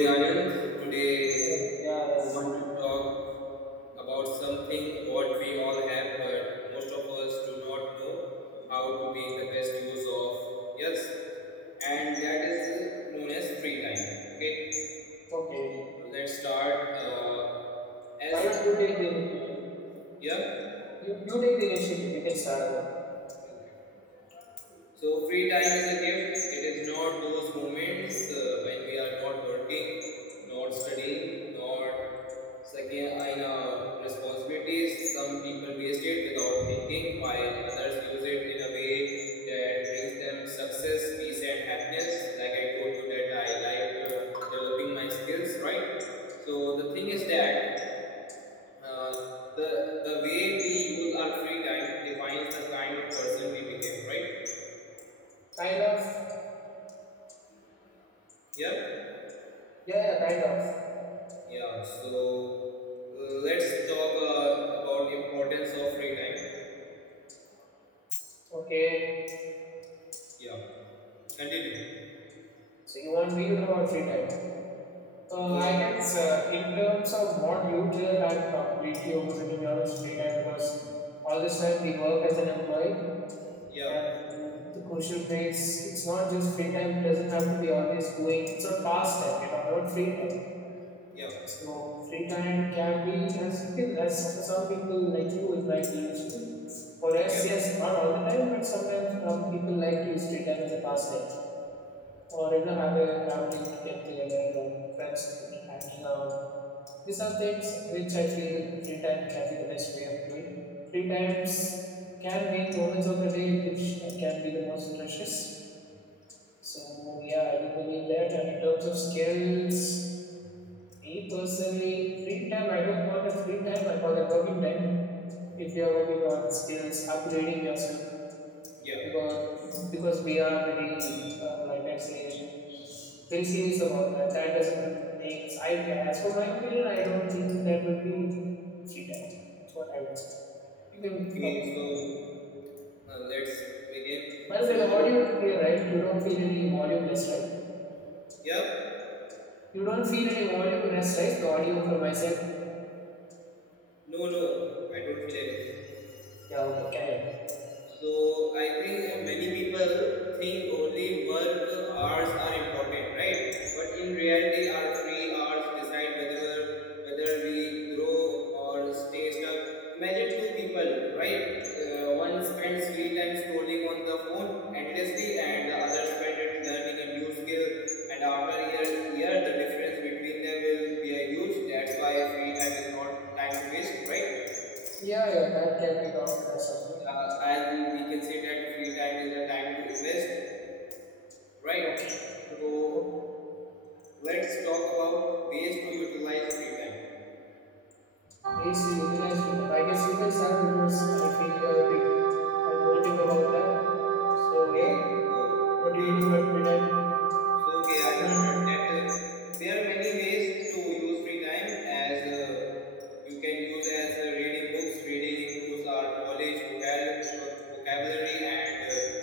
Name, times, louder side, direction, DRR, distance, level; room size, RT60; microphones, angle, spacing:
voice 1, 0.0-1.4 2.3-2.5 2.7-3.1 4.0-8.2 8.7-10.3 10.8-11.1 11.8-14.6 16.0-17.5 18.2-18.6 20.2-20.5 24.0-24.4 25.0-26.2 26.5-29.9 30.4-32.0 32.7-39.1 39.5-45.8 46.5-47.5 48.8-49.2 49.6-54.2 58.6-58.8 61.5-62.5 63.1-66.5 70.4-70.6 71.4-71.7 75.5-75.7 83.7-83.9 91.1-91.3 97.3-97.4 128.8-129.0 141.4-142.1 143.0-144.2 144.7-145.1 148.4-148.7 154.1-154.6 154.9-155.7 156.4-156.5 157.8-163.4 163.7-166.7 167.0-169.6 169.9-171.4 171.7-177.7 178.1-183.1 183.4-184.3 187.0-190.2 191.6-191.9 192.6-193.0 194.2-195.2 195.5-197.0 198.5-198.6 204.7-205.0 205.3-205.6 206.0-206.1 207.7-209.1 209.6-212.6 213.3-219.0, left 1 dB, 35° left, -5 dB, 2.7 m, -31 dB
voice 2, 1.4-2.7 8.6-8.7 15.3-15.7 18.3-19.6 21.0-22.8 47.1-47.3 55.5-56.1 59.9-60.6 68.1-68.2 68.5-69.0 72.9-74.3 75.3-80.7 81.2-83.0 83.9-90.3 91.6-101.3 102.3-104.7 105.0-106.3 107.1-110.6 110.9-111.7 112.2-115.5 116.6-120.0 121.0-124.9 125.6-128.0 129.0-129.4 129.6-138.4 138.9-139.3 139.7-140.2 140.9-141.9 144.5-147.4 149.7-152.4 156.5-157.2 182.6-182.7 184.9-187.1 191.8-192.1 192.9-193.0 198.6-202.1 202.6-203.7 204.4-205.0 205.8-207.0 207.9-208.5 218.9-219.0, equal, 15° left, -4 dB, 2.2 m, -29 dB
sound 1, 198.4-209.2, right 7 dB, 90° right, 0.4 m, -28 dB
20.0 x 8.4 x 3.7 m, 2.9 s
head